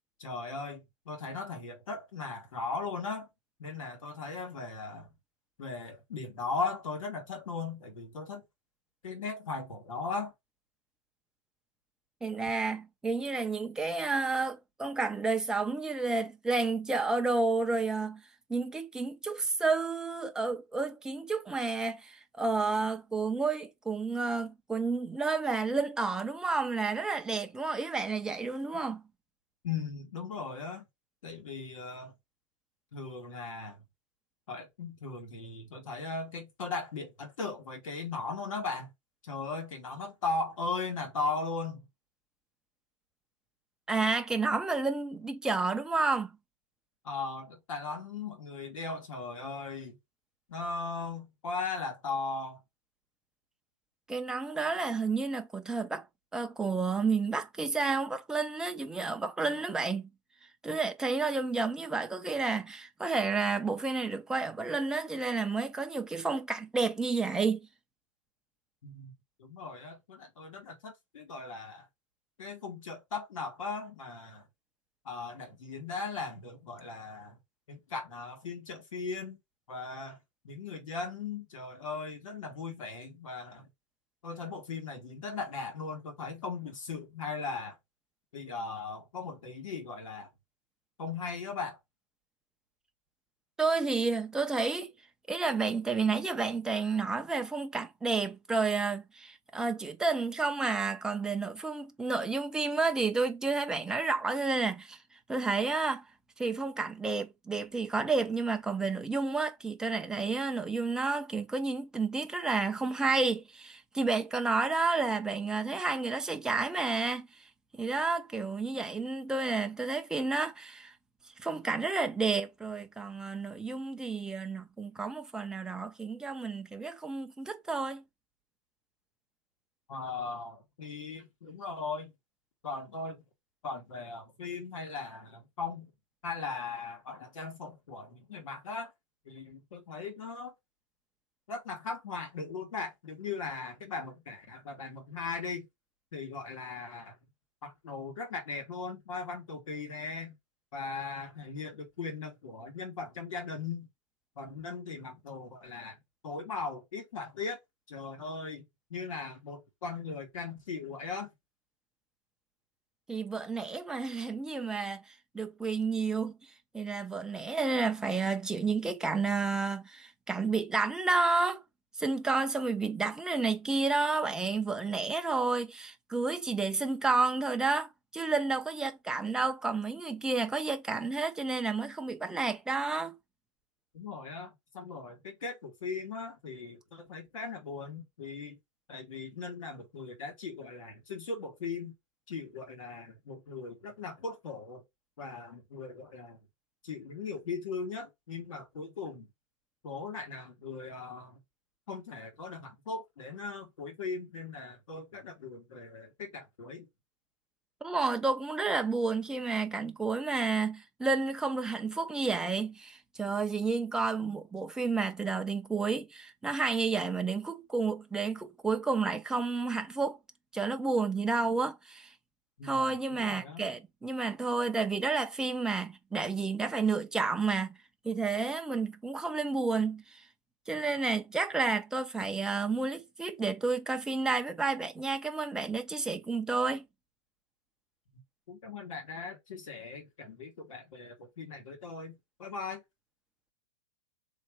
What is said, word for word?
Trời ơi, tôi thấy nó thể hiện rất là rõ luôn á, nên là tôi thấy về về điểm đó tôi rất là thích luôn, tại vì tôi thích cái nét hoài cổ đó á. Thì là kiểu như là những cái ờ, phong cảnh đời sống như là làng chợ đồ rồi ờ, những cái kiến trúc sư ở, ở kiến trúc mà ờ, của ngôi của, ờ, của nơi mà Linh ở đúng không, là rất là đẹp đúng không, ý bạn là vậy luôn đúng không? Ừ, đúng rồi á, tại vì ờ, thường là Vậy, thường thì tôi thấy ờ, cái tôi đặc biệt ấn tượng với cái nón luôn đó bạn. Trời ơi, cái nón nó to ơi là to luôn. À cái nón mà Linh đi chợ đúng không? ờ, Tại nón mọi người đeo, trời ơi, nó quá là to. Cái nón đó là hình như là của thời Bắc, ờ, của miền Bắc hay sao, Bắc Linh á, giống như ở Bắc Linh đó bạn. Tôi lại thấy nó giống giống như vậy, có khi là có thể là bộ phim này được quay ở Bắc Linh á cho nên là mới có nhiều cái phong cảnh đẹp như vậy. Ừ, đúng rồi á, với lại tôi rất là thích cái gọi là cái khung chợ tấp nập á, mà ờ, đạo diễn đã làm được gọi là những cảnh ờ, phiên chợ phiên và những người dân, trời ơi rất là vui vẻ. Và tôi thấy bộ phim này diễn rất là đạt luôn, tôi thấy không bị sự hay là bị ờ, có một tí gì gọi là không hay các bạn. Tôi thì tôi thấy ý là bạn, tại vì nãy giờ bạn toàn nói về phong cảnh đẹp rồi ờ, ờ, trữ tình không, mà còn về nội dung nội dung phim á thì tôi chưa thấy bạn nói rõ, cho nên là tôi thấy á thì phong cảnh đẹp đẹp thì có đẹp, nhưng mà còn về nội dung á thì tôi lại thấy á, nội dung nó kiểu có những tình tiết rất là không hay. Thì bạn có nói đó là bạn ờ, thấy hai người đó sai trái mà, thì đó kiểu như vậy nên tôi là tôi thấy phim nó phong cảnh rất là đẹp rồi, còn ờ, nội dung thì ờ, nó cũng có một phần nào đó khiến cho mình cảm giác không không thích thôi. Ờ, thì đúng rồi, còn tôi còn về ờ, phim hay là không, hay là gọi là trang phục của những người mặc á, thì tôi thấy nó rất là khắc họa được luôn bạn, giống như là cái bài mộng cả và bài mộng hai đi, thì gọi là mặc đồ rất là đẹp luôn, hoa văn cầu kỳ nè, và thể hiện được quyền lực của nhân vật trong gia đình. Còn Ninh thì mặc đồ gọi là tối màu ít họa tiết, trời ơi như là một con người cam chịu vậy á. Thì vợ nể mà làm gì mà được quyền nhiều, thì là vợ nể nên là phải ờ, chịu những cái cảnh ờ, cảnh bị đánh đó, sinh con xong rồi bị đánh rồi này kia đó bạn, vợ nể thôi, cưới chỉ để sinh con thôi đó, chứ Linh đâu có gia cảnh đâu, còn mấy người kia là có gia cảnh hết cho nên là mới không bị bắt nạt đó. Đúng rồi á, xong rồi cái kết của phim á thì tôi thấy khá là buồn, vì tại vì Ninh là một người đã chịu gọi là xuyên suốt bộ phim, chịu gọi là một người rất là khuất khổ, và một người gọi là chịu những nhiều bi thương nhất, nhưng mà cuối cùng cố lại là người ờ, không thể có được hạnh phúc đến ờ, cuối phim, nên là tôi rất là buồn về cái cảnh cuối. Đúng rồi, tôi cũng rất là buồn khi mà cảnh cuối mà Linh không được hạnh phúc như vậy. Trời ơi, dĩ nhiên coi một bộ phim mà từ đầu đến cuối nó hay như vậy mà đến khúc cùng đến khúc cuối cùng lại không hạnh phúc. Trời, nó buồn gì đâu á. Ừ, Thôi nhưng đúng rồi mà á. kệ, nhưng mà thôi tại vì đó là phim mà đạo diễn đã phải lựa chọn mà. Vì thế mình cũng không lên buồn. Cho nên là chắc là tôi phải ờ, mua lít vi ai pi để tôi coi phim này. Bye bye bạn nha. Cảm ơn bạn đã chia sẻ cùng tôi. Cũng cảm ơn bạn đã chia sẻ cảm nghĩ của bạn về bộ phim này với tôi. Bye bye.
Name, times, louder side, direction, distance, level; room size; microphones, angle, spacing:
voice 1, 0.2-3.3 3.6-5.1 5.6-8.4 9.0-10.3 29.6-30.8 31.2-32.1 32.9-33.8 34.5-38.9 39.2-41.8 47.0-50.0 50.5-52.6 68.8-69.1 69.4-71.9 72.4-74.4 75.0-77.4 77.7-79.4 79.7-80.2 80.4-83.7 84.2-87.8 88.3-90.3 91.0-91.8 129.9-132.1 132.6-133.2 133.6-135.9 136.2-138.9 139.2-140.5 141.5-145.7 146.1-147.2 147.6-150.3 150.7-153.9 154.4-156.0 156.2-157.6 157.9-161.3 183.9-188.6 188.9-191.9 192.3-194.8 195.2-196.4 196.8-199.3 199.8-201.4 201.9-206.9 222.6-223.7 238.1-238.2 238.5-242.8, left 4 dB, 85° left, 1.6 m, -38 dB
voice 2, 12.2-18.2 18.5-29.0 43.9-46.3 54.1-56.1 56.3-60.1 60.6-67.6 93.6-94.9 95.3-105.0 105.3-106.0 106.4-117.4 117.7-120.9 121.4-128.0 163.1-166.4 166.7-171.6 172.0-183.2 207.8-220.2 220.5-222.1 222.6-227.8 228.0-230.2 230.7-236.9, right 4 dB, 5° right, 0.3 m, -31 dB
3.6 x 3.0 x 4.5 m
hypercardioid pair, 155°, 17 cm